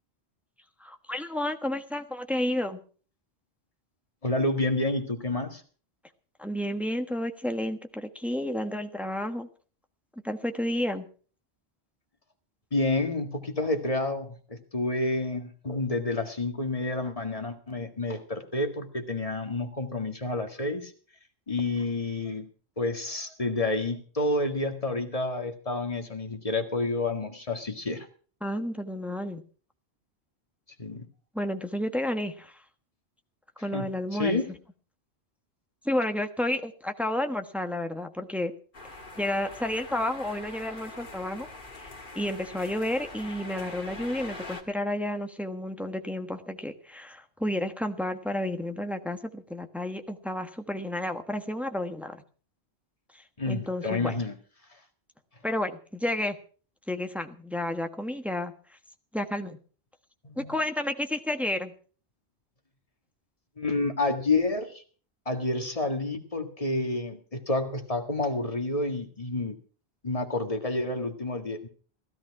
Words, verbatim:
Hola Juan, ¿cómo estás? ¿Cómo te ha ido? Hola Luz, bien, bien. ¿Y tú qué más? También bien, todo excelente por aquí, llegando al trabajo. ¿Qué tal fue tu día? Bien, un poquito ajetreado. Estuve desde las cinco y media de la mañana, me, me desperté porque tenía unos compromisos a las seis y pues desde ahí todo el día hasta ahorita he estado en eso, ni siquiera he podido almorzar siquiera. Anda, qué mal. Sí, Bueno, entonces yo te gané con lo del almuerzo. sí, Sí, bueno, yo estoy, est- acabo de almorzar, la verdad, porque llega, salí del trabajo, hoy no llevé almuerzo al trabajo y empezó a llover y me agarró la lluvia y me tocó esperar allá, no sé, un montón de tiempo hasta que pudiera escampar para irme para la casa porque la calle estaba súper llena de agua, parecía un arroyo, la verdad. mm, ya me Entonces, bueno. imagino. Pero bueno, llegué, llegué sano, ya, ya comí, ya, ya calmé. Y cuéntame, ¿qué hiciste ayer? Mm, ayer, ayer salí porque estaba, estaba como aburrido y, y me acordé que ayer era el último día,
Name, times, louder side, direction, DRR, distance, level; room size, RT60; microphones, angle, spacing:
voice 1, 0.8-2.8 6.4-9.5 10.2-11.1 28.4-29.4 31.3-32.6 33.6-34.4 35.8-38.5 39.2-41.5 41.8-41.9 42.1-52.2 53.5-54.1 55.4-56.4 56.9-58.5 59.1-59.6 60.4-61.7, left 1 dB, ahead, 6 dB, 1.2 m, -31 dB
voice 2, 4.2-5.6 12.7-20.9 21.5-22.5 22.8-28.1 30.8-31.1 33.7-34.5 53.4-54.4 60.2-60.6 63.6-64.8 65.3-69.6 70.0-71.7, left 2 dB, 35° left, 5 dB, 2.0 m, -29 dB
sound 1, 38.7-44.6, left 2 dB, 50° left, 2.2 m, -43 dB
16.0 x 13.5 x 4.8 m, 0.40 s
omnidirectional pair, 1.1 m